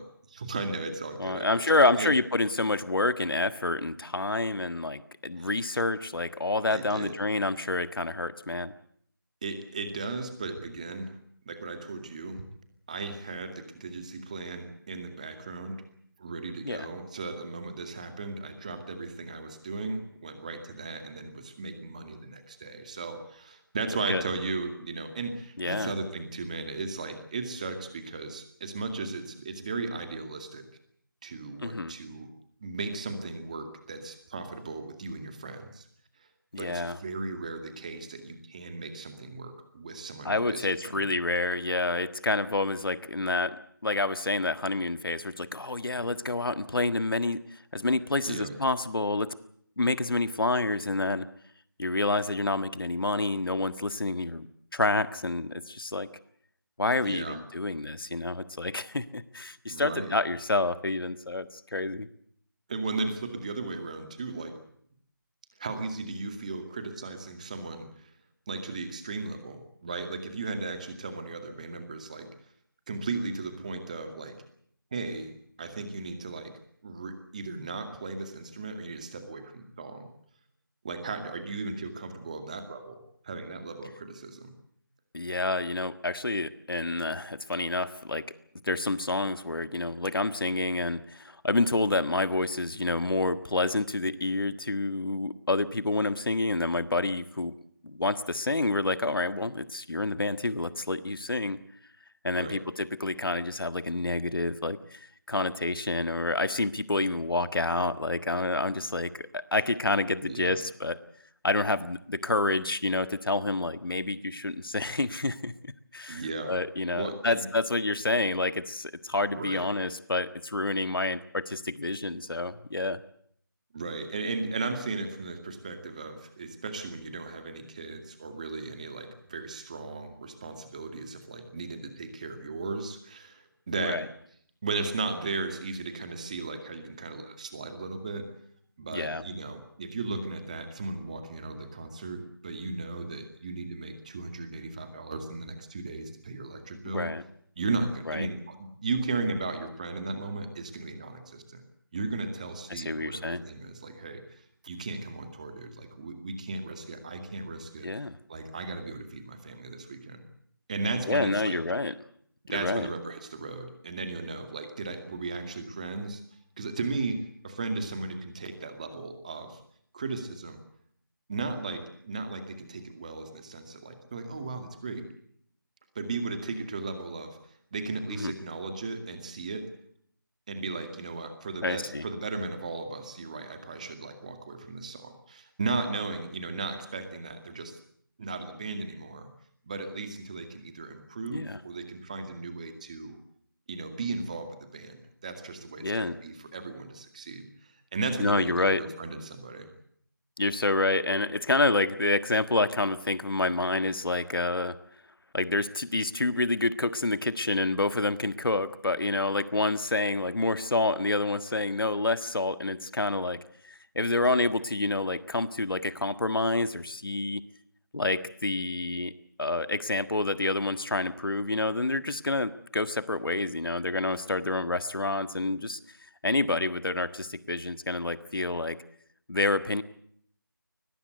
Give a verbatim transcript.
I know it's all Uh, good. I'm sure I'm sure you put in so much work and effort and time and, like, eh, research, like, all that I down the did. drain, I'm sure it kinda hurts, man. It it does, but again, like what I told you, I had the contingency plan in the background ready to Yeah. go. So at the moment this happened, I dropped everything I was doing, went right to that, and then was making money the next day. So that's That's why I good. tell you, you know, and that's the Yeah. other thing too, man. It's like it sucks because as much as it's it's very idealistic to want Mhm. to make something work that's profitable with you and your friends. But it's Yeah. very rare the case that you can make something work with someone I who would say isn't it's really friendly. rare, yeah, it's kind of always like in that like I was saying, that honeymoon phase where it's like, "Oh, yeah, let's go out and play in a many as many places as Yeah. possible, let's make as many flyers," and then you realize that you're not making any money, no one's listening to your tracks, and it's just like, "Why are we even Yeah. doing this?" You know? It's like, you start to Right. doubt yourself even, so it's crazy. And when then flip it the other way around too, like, how easy do you feel criticizing someone, like, to the extreme level, right? Like, if you had to actually tell one of your other band members, like, completely to the point of, like, "Hey, I think you need to, like, re either not play this instrument or you need to step away from the song." Like, how or do you even feel comfortable at that level, having that level of criticism? Yeah, you know, actually, and uh, it's funny enough, like there's some songs where, you know, like I'm singing and I've been told that my voice is, you know, more pleasant to the ear to other people when I'm singing. And then my buddy who wants to sing, we're like, all right, well, it's you're in the band too. Let's let you sing. And then Right. people typically kind of just have like a negative like connotation, or I've seen people even walk out. Like I'm, I'm just like I I could kind of get the Yeah. gist, but I don't have the courage, you know, to tell him like maybe you shouldn't sing. Yeah. But you know, Well, that's and that's what you're saying. Like it's it's hard to be right. honest, but it's ruining my artistic vision. So yeah. Right, and and and I'm seeing it from the perspective of especially when you don't have any kids or really any, like, very strong responsibilities of, like, needing to take care of yours, Right. that when it's not there, it's easy to kinda see, like, how you can kinda let it slide a little bit, but, Yeah. you know, if you're looking at that, someone walking out of the concert, but you know that you need to make two hundred eighty-five dollars in the next two days to pay your electric bill, Right. you're not gonna I Right. mean, you caring about your friend in that moment is gonna be non-existent. You're gonna tell I see Steve what or you're whatever saying. his name is, like, "Hey, you can't come on tour, dude. Like, we we can't risk it. I can't risk it. Yeah. Like, I gotta be able to feed my family this weekend." And that's when Yeah, no, it's you're like right. You're that's when the right. rubber hits the road, and then you'll know, like, did I were we actually friends? Because to me, a friend is someone who can take that level of criticism, not like not like they can take it well as in the sense that, like, they're like, "Oh, wow, that's great." But be able to take it to a level of they can at least Mhm. acknowledge it and see it and be like, "You know what? For the I best see. for the betterment of all of us, you're right. I probably should, like, walk away from this song." Not knowing, you know, not expecting that they're just not in the band anymore, but at least until they can either improve Yeah. or they can find a new way to, you know, be involved with the band. That's just the way it's gotta Yeah. be for everyone to succeed. And that's what you No, you're mean by you right. unfriended somebody. You're so right, and it's kinda like the example I kind of think of in my mind is like, uh, like there's t these two really good cooks in the kitchen, and both of them can cook, but, you know, like, one's saying, like, "More salt," and the other one's saying, "No, less salt," and it's kinda like, if they're unable to, you know, like, come to, like, a compromise or see, like, the, uh, example that the other one's trying to prove, you know, then they're just gonna go separate ways, you know? They're gonna start their own restaurants, and just anybody with an artistic vision is gonna, like, feel like their opinion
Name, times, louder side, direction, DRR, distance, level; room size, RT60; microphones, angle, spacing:
voice 1, 0.0-1.7 2.0-2.1 5.4-5.5 6.7-7.1 9.4-11.2 11.4-12.5 12.9-15.8 16.2-30.6 31.2-32.3 32.6-35.9 36.6-41.0 48.2-48.5 57.0-57.4 59.7-60.1 62.7-64.5 65.6-68.1 68.5-72.3 72.9-74.3 74.9-76.5 76.8-80.1 80.8-83.0 83.2-84.5 102.4-102.6 110.3-110.6 116.1-116.5 117.0-117.4 119.2-119.7 123.7-134.0 134.6-138.3 138.8-147.1 147.6-151.6 151.9-157.9 158.3-160.2 160.7-161.6 162.5-166.2 166.6-169.6 169.9-170.6 171.3-175.0 176.0-177.4 177.7-179.6 180.5-187.8 188.2-189.3 189.7-193.2 193.7-199.7 214.2-214.4, right 3 dB, 20° right, 7 dB, 2.2 m, -36 dB
voice 2, 1.2-8.7 16.6-16.9 24.1-24.2 25.6-25.9 31.6-31.9 36.5-37.0 40.2-43.6 43.8-49.3 49.8-51.3 51.8-56.1 56.8-62.1 85.1-88.2 88.6-97.5 97.8-101.6 102.2-111.0 111.4-115.5 115.9-123.0 133.8-134.1 138.9-139.2 146.8-147.2 148.1-148.3 152.7-153.4 157.8-158.2 161.1-161.9 162.5-162.9 178.2-178.3 181.6-182.0 191.3-191.6 195.8-196.1 198.2-198.8 200.4-204.8 205.3-213.4 213.6-217.4 217.9-219.1 219.4-225.8 226.2-228.8 229.3-229.8, left 2 dB, 80° left, 12 dB, 1.5 m, -28 dB
22.0 x 20.5 x 8.0 m, 0.65 s
figure-of-eight pair, 175°, 12 cm